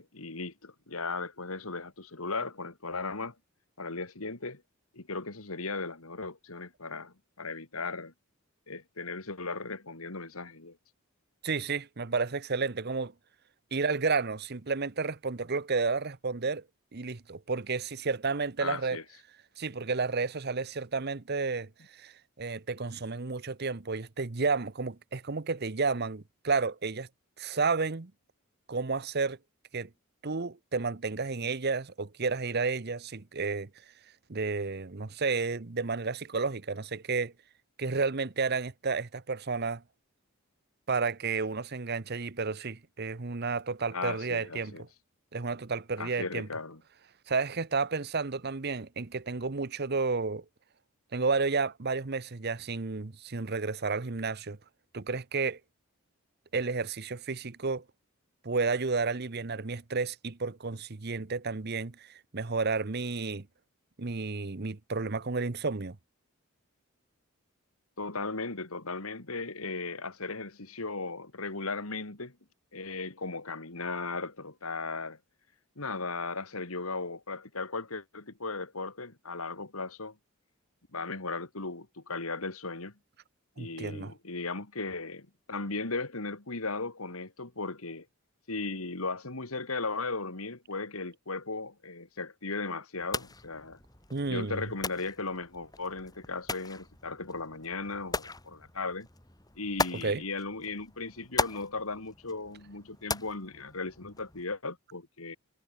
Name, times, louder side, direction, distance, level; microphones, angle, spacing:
voice 1, 0.0-3.3 3.8-4.6 4.9-8.1 8.7-10.8 18.6-19.0 43.9-44.9 46.0-46.8 68.0-72.4 72.7-75.2 75.8-80.2 80.9-82.9 83.6-88.1 88.5-93.8 94.3-99.1 99.6-105.4, left 3 dB, 80° left, 2.8 m, -37 dB
voice 2, 11.4-13.1 13.7-16.6 16.9-19.0 19.6-27.1 27.4-28.1 28.7-29.4 29.7-29.9 30.2-33.7 34.3-37.3 37.8-39.8 40.9-44.7 45.3-46.5 47.3-50.4 51.1-54.6 54.9-55.6 56.5-57.8 58.4-63.5 64.0-66.0 83.6-84.1 94.1-94.6 99.9-100.2, right 4 dB, 50° right, 0.9 m, -31 dB
sound 1, 93.0-104.4, left 3 dB, 20° left, 3.8 m, -38 dB
head